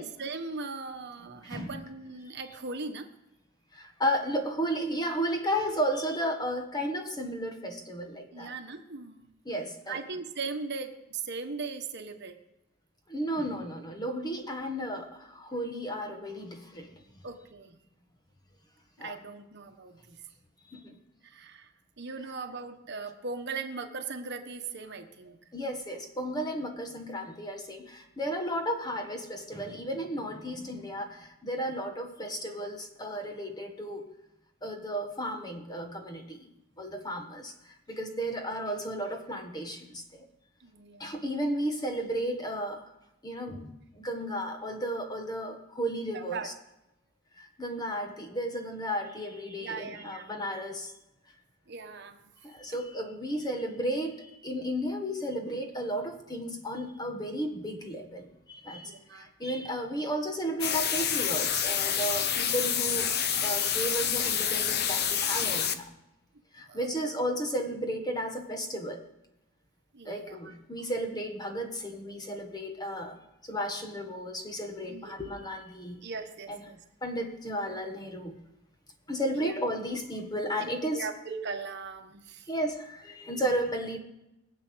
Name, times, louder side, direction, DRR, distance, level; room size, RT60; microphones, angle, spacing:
voice 1, 0.0-3.1 8.3-9.3 9.9-12.4 17.2-17.8 19.0-20.2 21.2-21.7 22.0-25.4 40.6-41.2 46.1-46.5 49.6-50.3 51.7-52.2 58.8-59.3 66.7-67.1 69.9-70.5 74.9-75.1 76.0-76.8 79.3-79.6 80.9-82.5, right 4 dB, 55° right, 6 dB, 1.3 m, -39 dB
voice 2, 1.4-1.8 3.7-8.5 9.4-10.0 13.1-16.9 19.0-19.2 20.7-21.0 25.5-34.1 34.6-36.5 36.8-40.3 41.0-42.9 43.2-46.5 47.4-50.9 52.4-65.9 66.5-69.0 70.0-73.2 73.4-76.0 76.5-76.6 77.0-78.4 79.1-81.1 82.5-84.0, equal, 20° left, 4 dB, 1.4 m, -34 dB
sound 1, 60.6-65.7, left 8 dB, 50° left, 0.8 m, -28 dB
21.5 x 7.8 x 6.3 m, 0.92 s
head